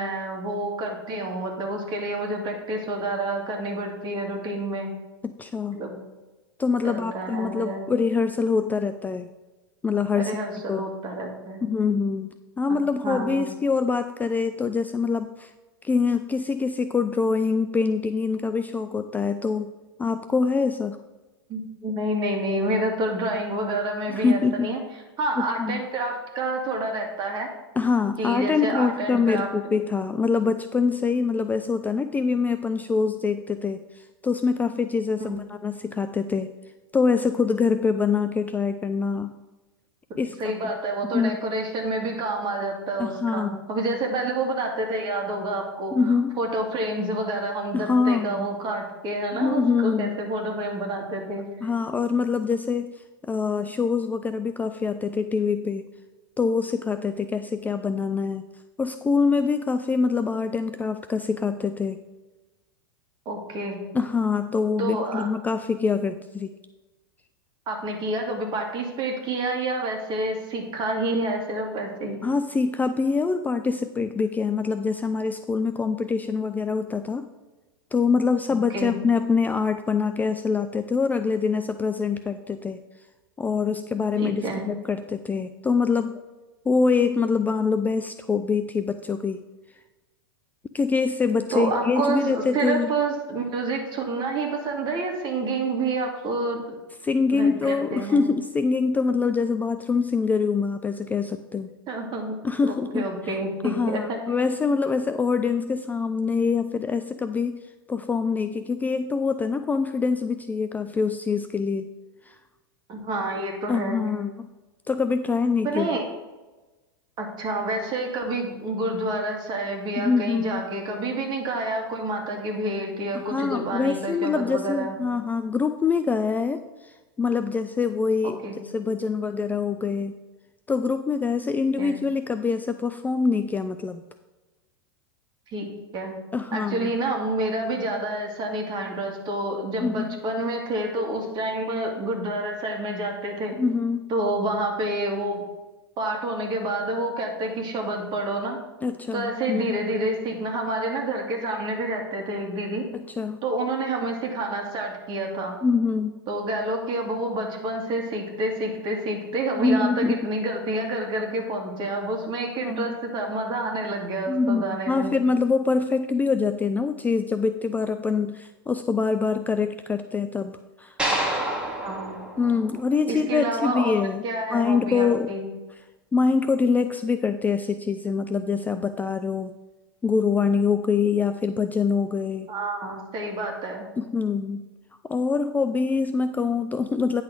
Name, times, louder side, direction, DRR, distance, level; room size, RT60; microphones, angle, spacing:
voice 1, 0.0-4.9 5.7-6.0 6.8-7.9 10.1-11.6 12.7-12.8 13.0-13.4 21.5-24.8 25.2-27.5 28.2-29.7 35.2-35.4 40.4-45.9 46.4-51.7 63.3-63.8 64.8-65.3 67.7-72.2 78.7-78.9 84.2-84.6 91.5-96.6 97.3-98.3 101.9-102.4 102.6-104.2 112.9-114.0 115.6-116.0 117.2-125.0 128.2-128.5 131.8-131.9 135.5-136.1 136.5-143.6 144.1-145.4 146.0-148.6 149.1-152.8 153.4-155.5 156.3-165.1 171.8-172.2 173.1-175.5 182.5-183.9, right 2 dB, 35° right, 2 dB, 2.1 m, -28 dB
voice 2, 5.2-5.8 6.6-9.3 9.8-10.4 10.7-10.9 11.6-15.5 15.8-19.7 20.0-21.0 24.1-24.7 25.4-25.8 27.8-36.5 36.9-39.3 40.2-40.5 41.1-41.4 43.0-43.6 45.9-46.4 47.7-48.5 49.3-50.2 51.6-55.9 56.4-58.4 58.8-62.0 63.9-66.5 72.2-77.3 77.9-82.8 83.4-86.1 86.7-89.4 90.7-92.9 97.0-101.7 102.4-103.4 103.6-107.6 107.9-111.9 112.3-112.4 113.7-114.5 114.9-115.9 120.0-120.6 123.1-128.4 128.7-130.1 130.7-134.0 136.3-136.9 139.8-140.2 143.6-144.1 148.8-149.8 152.9-153.4 155.6-156.2 159.6-160.1 162.6-162.9 164.3-171.0 172.4-174.2 174.5-175.3 176.1-179.5 180.0-182.5 184.0-184.7 185.1-187.2, left 5 dB, 15° left, 9 dB, 0.3 m, -25 dB
sound 1, 171.0-173.3, right 1 dB, 10° right, 2.1 m, -29 dB
9.5 x 4.0 x 6.4 m, 1.2 s
hypercardioid pair, 95°, 12 cm